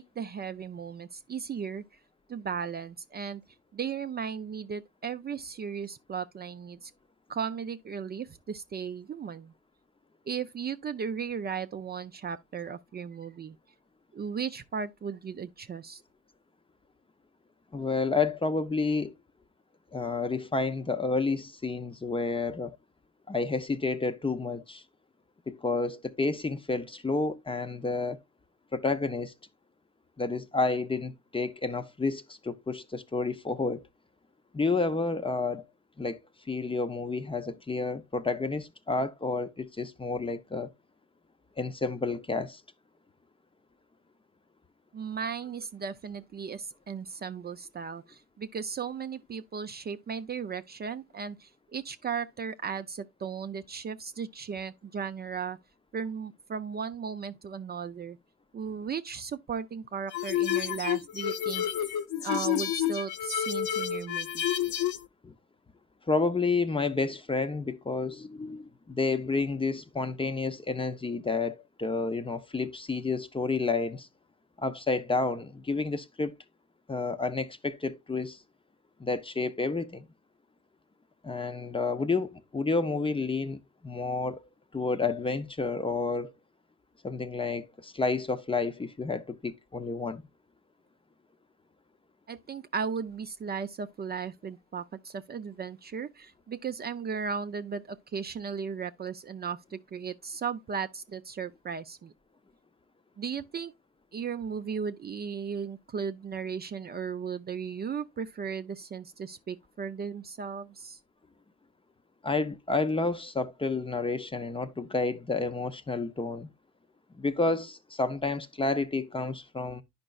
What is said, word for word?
the heavy moments easier to balance, and they remind me that every serious plotline needs comedic relief to stay human. If you could rewrite one chapter of your movie, which part would you adjust? Well, I'd probably uh, refine the early scenes where I hesitated too much because the pacing felt slow and the protagonist, that is, I, didn't take enough risks to push the story forward. Do you ever uh, like feel your movie has a clear protagonist arc, or it's just more like a ensemble cast? Mine is definitely as ensemble style because so many people shape my direction, and each character adds a tone that shifts the gen- genre from, from one moment to another. Which supporting character in your life do you think uh, would still scenes in your movie? Probably my best friend, because they bring this spontaneous energy that uh, you know flips serious storylines upside down, giving the script uh, unexpected twists that shape everything. And uh, would you would your movie lean more toward adventure or something like slice of life if you had to pick only one? I think I would be slice of life with pockets of adventure because I'm grounded but occasionally reckless enough to create subplots that surprise me. Do you think your movie would include narration or would you prefer the scenes to speak for themselves? I I love subtle narration, you know, to guide the emotional tone, because sometimes clarity comes from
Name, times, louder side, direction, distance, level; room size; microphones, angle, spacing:
voice 1, 0.0-1.8 2.3-3.4 3.7-6.9 7.3-9.5 10.3-13.6 14.1-16.0 44.9-55.6 55.9-58.2 58.5-61.7 62.2-64.5 92.3-102.1 103.2-103.7 104.1-111.0, right 6 dB, 35° right, 0.4 m, -36 dB
voice 2, 17.7-19.1 19.9-22.8 23.3-24.8 25.5-28.2 28.7-29.3 30.2-33.8 34.5-35.6 36.0-36.2 36.5-40.7 41.6-42.6 65.2-65.3 66.1-74.1 74.6-76.4 76.9-78.4 79.0-80.1 81.2-86.3 87.0-90.2 112.2-116.5 117.2-119.8, left 3 dB, 20° left, 0.5 m, -30 dB
sound 1, 60.1-65.0, left 10 dB, 75° left, 0.7 m, -29 dB
9.9 x 5.2 x 2.3 m
cardioid pair, 90°, 30 cm